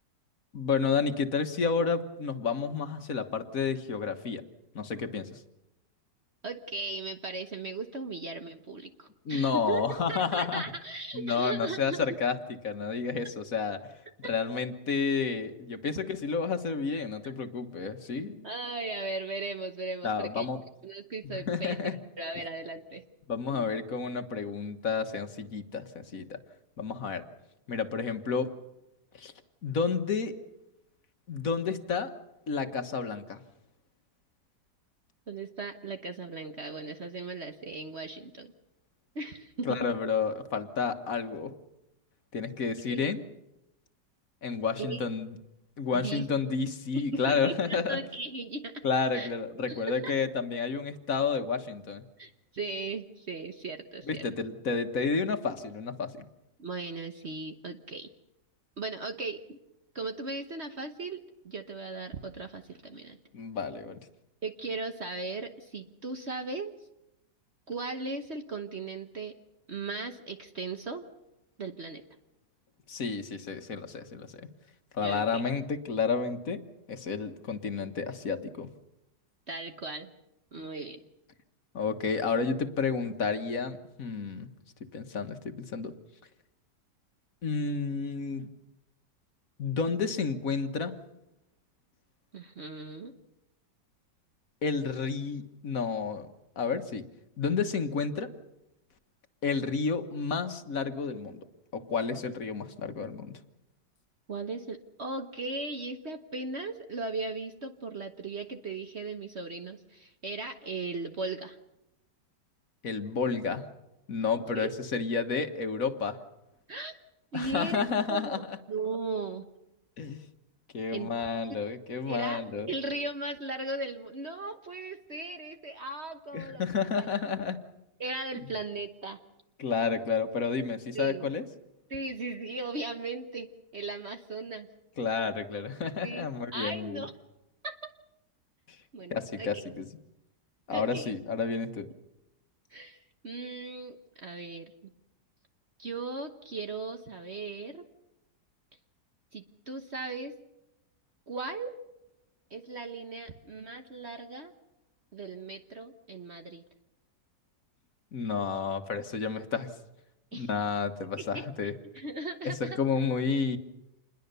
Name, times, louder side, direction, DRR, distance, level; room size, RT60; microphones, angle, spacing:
voice 1, 0.5-4.4 4.7-5.4 9.2-10.6 11.1-12.4 12.6-13.9 14.2-18.4 20.0-20.6 21.3-22.0 23.3-26.4 26.8-27.2 27.7-28.5 29.1-29.3 29.6-30.4 31.3-32.1 32.5-33.4 39.6-41.5 42.3-43.2 44.4-45.3 45.8-48.0 48.8-52.0 54.1-56.2 63.3-64.0 72.9-74.5 74.9-76.6 76.9-78.7 81.7-84.5 84.9-85.9 87.4-88.5 89.6-91.0 94.6-96.3 96.6-97.1 97.4-98.3 99.4-101.4 101.7-103.4 112.8-113.7 114.1-116.2 117.3-118.6 120.0-120.2 120.7-122.7 126.3-127.6 129.6-131.4 135.0-137.0 139.1-139.8 140.7-141.9 158.1-159.7 160.3-161.7 162.4-163.6, left 5 dB, 50° left, 7 dB, 1.7 m, -31 dB
voice 2, 6.4-12.1 14.2-14.3 17.2-17.3 18.4-20.5 20.8-23.0 35.3-38.5 39.1-39.9 42.9-43.1 44.8-45.1 45.9-46.2 46.9-48.8 49.1-49.3 49.7-50.1 52.2-54.3 56.6-58.1 58.8-59.6 59.9-61.2 61.4-63.2 64.4-66.7 67.7-69.3 69.7-71.1 71.6-72.0 75.0-75.4 79.5-80.1 80.5-81.0 92.3-93.1 104.3-111.6 114.5-114.7 116.7-117.0 117.3-117.8 118.1-118.4 118.7-119.4 120.9-121.3 122.1-122.4 122.7-126.6 127.0-127.1 128.0-129.2 130.9-131.3 131.9-133.5 133.7-134.7 136.0-137.1 137.6-137.9 138.9-139.7 140.7-141.1 142.7-144.9 145.8-147.9 149.3-150.4 151.3-151.7 152.5-154.5 155.1-156.6 160.3-160.5 161.2-163.0, right 3 dB, 40° right, 6 dB, 1.3 m, -37 dB
27.5 x 21.0 x 6.8 m, 0.89 s
omnidirectional pair, 1.9 m